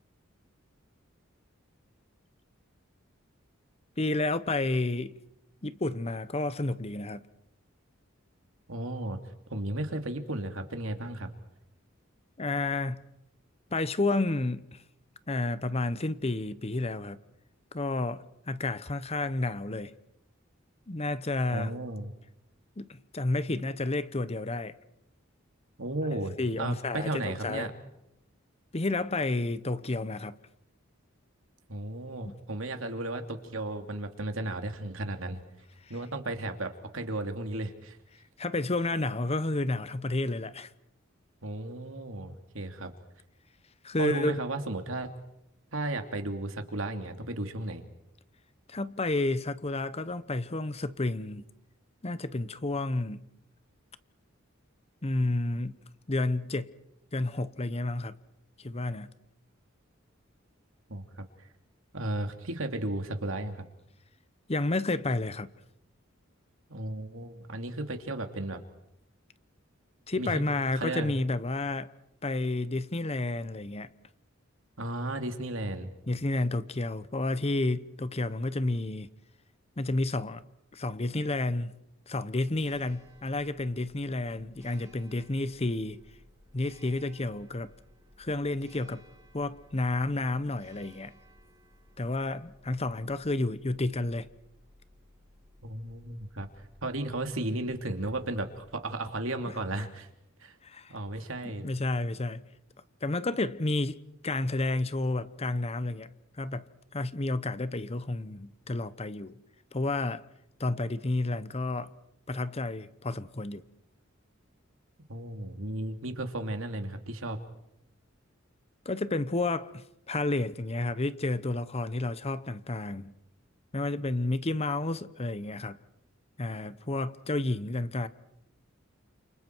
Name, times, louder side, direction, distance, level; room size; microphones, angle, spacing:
voice 1, 4.0-5.1 5.6-7.2 12.4-13.0 13.7-14.8 15.3-17.2 17.7-19.9 20.9-21.7 22.8-24.8 26.4-27.7 28.7-30.4 32.2-32.3 35.9-36.0 38.4-40.7 43.8-44.4 48.7-51.4 52.0-53.2 55.0-55.8 56.1-56.7 57.1-58.1 58.6-59.1 64.5-65.5 70.1-71.9 72.2-73.9 76.1-79.1 79.8-80.4 80.7-81.7 82.1-86.0 86.5-87.7 88.2-89.0 89.3-91.1 92.0-94.3 100.6-100.9 101.6-102.4 103.0-104.0 104.2-106.1 106.4-106.6 106.9-109.4 109.7-110.2 110.6-111.9 112.3-113.6 118.8-123.1 123.7-125.8 126.4-128.1, left 2 dB, 30° left, 0.9 m, -30 dB
voice 2, 8.7-9.2 9.5-11.3 21.5-22.1 25.8-27.7 31.7-35.4 35.9-38.0 41.4-42.9 44.0-45.1 45.7-47.8 60.9-61.2 61.9-63.6 66.7-68.6 70.2-70.4 70.8-71.2 74.8-75.9 95.6-100.1 100.4-100.6 100.9-101.6 115.1-117.4, right 2 dB, 75° right, 2.6 m, -34 dB
Church bell, 82.3-99.5, equal, 20° right, 4.4 m, -59 dB
30.0 x 28.0 x 4.6 m
head